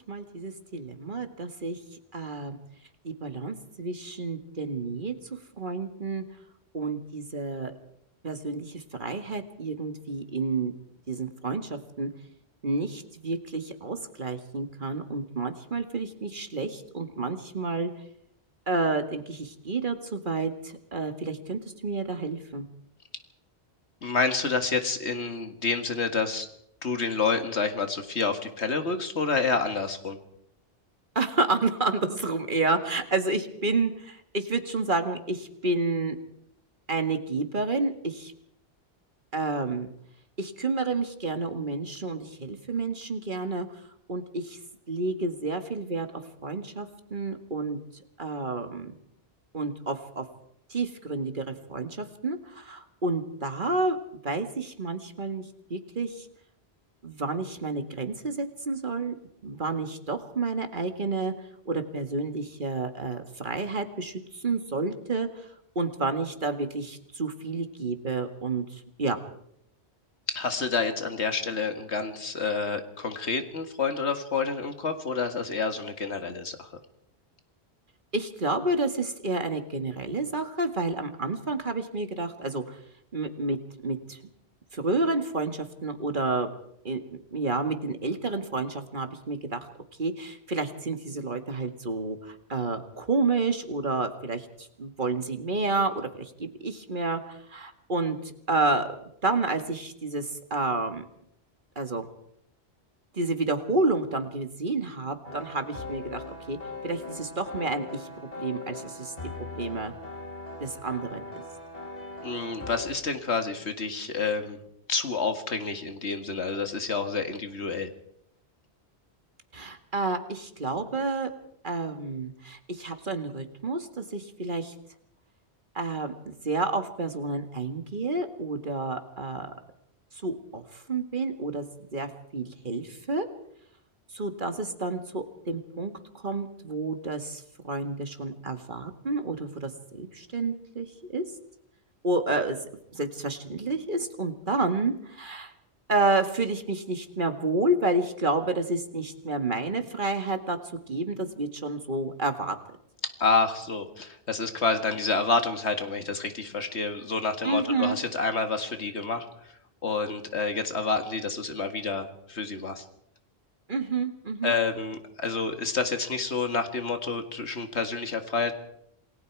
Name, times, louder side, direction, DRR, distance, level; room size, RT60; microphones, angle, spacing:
voice 1, 0.0-1.8 2.1-2.6 3.0-5.1 5.6-6.2 6.7-7.7 8.2-10.7 11.1-12.1 12.6-17.9 18.7-22.7 31.2-36.2 36.9-38.3 39.3-39.9 40.4-43.7 44.1-44.6 44.9-47.8 48.2-49.0 49.5-50.2 50.7-54.0 54.2-55.4 55.7-56.3 57.0-59.2 59.4-61.3 61.7-65.5 65.8-69.2 78.1-82.8 83.1-83.6 83.8-84.2 84.7-86.5 86.8-87.0 87.3-89.6 90.0-98.9 99.2-101.0 101.8-102.1 103.1-106.6 106.8-108.1 108.4-109.1 109.5-109.9 110.6-111.2 119.5-121.3 121.6-124.7 125.8-129.5 130.2-133.3 134.1-140.9 141.1-141.2 142.0-142.6 142.9-145.5 145.9-150.6 150.9-152.6 157.4-158.0 163.7-164.5, right 3 dB, 50° right, 7 dB, 2.1 m, -30 dB
voice 2, 24.0-26.5 26.8-30.2 70.3-76.7 112.2-114.6 114.9-117.9 153.2-159.5 159.8-162.8 164.4-168.5, left 4 dB, 85° left, 7 dB, 2.2 m, -28 dB
sound 1, 105.2-112.9, left 3 dB, 35° left, 4.2 m, -40 dB
28.0 x 20.0 x 4.7 m, 0.72 s
omnidirectional pair, 1.1 m